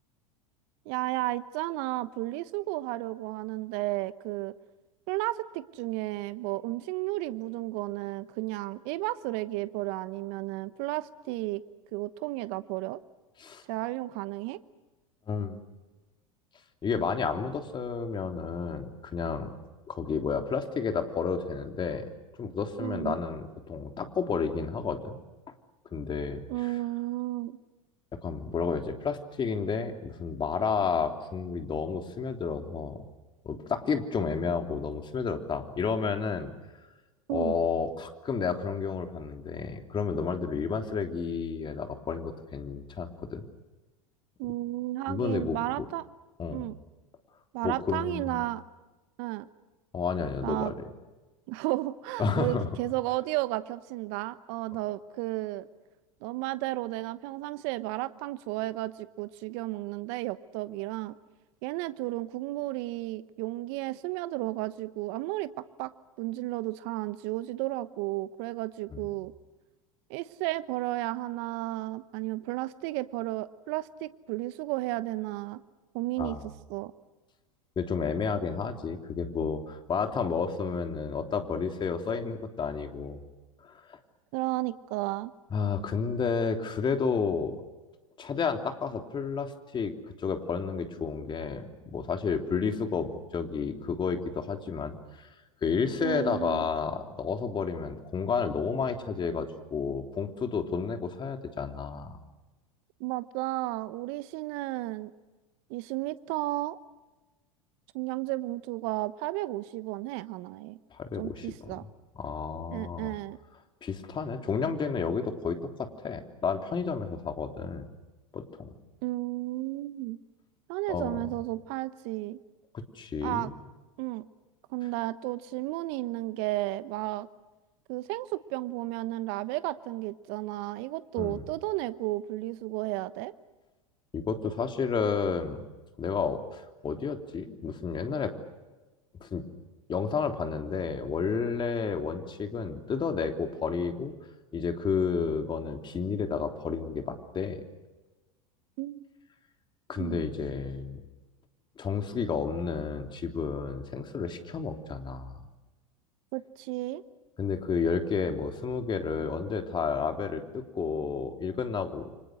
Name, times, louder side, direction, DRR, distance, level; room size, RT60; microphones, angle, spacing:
voice 1, 0.8-4.5 5.1-11.6 11.9-13.0 13.7-14.6 22.8-23.2 26.5-27.6 37.3-37.6 44.4-46.0 46.5-46.7 47.5-48.6 49.2-49.5 50.4-50.7 51.5-55.7 56.2-61.1 61.6-65.9 66.2-69.3 70.1-75.6 75.9-76.4 76.7-76.9 84.3-85.3 96.0-96.7 103.0-105.1 105.7-106.8 107.9-110.8 111.2-111.8 112.7-113.4 119.0-120.2 120.7-122.4 123.2-123.5 124.0-124.3 124.7-127.3 127.9-133.3 148.8-149.0 150.0-150.3 156.3-157.0, right 18 dB, 55° right, 14 dB, 1.1 m, -33 dB
voice 2, 15.3-15.6 16.8-19.5 19.9-22.1 22.4-25.2 25.9-26.7 28.2-33.0 33.4-36.5 37.3-43.5 45.1-45.8 46.4-46.6 47.6-48.4 49.9-50.7 52.2-52.7 68.9-69.1 76.2-76.4 77.8-83.2 83.6-84.0 85.5-87.5 88.2-89.9 90.2-95.3 95.6-102.2 110.9-111.7 112.1-113.1 113.8-117.9 118.3-118.7 120.9-121.2 122.9-123.5 131.2-131.4 134.1-135.7 136.0-138.3 139.2-139.4 139.9-144.1 144.5-147.6 149.9-151.0 151.8-155.4 157.4-162.1, left 5 dB, 25° left, 5 dB, 3.3 m, -31 dB
30.0 x 25.5 x 6.4 m, 1.1 s
hypercardioid pair, 90°, 17 cm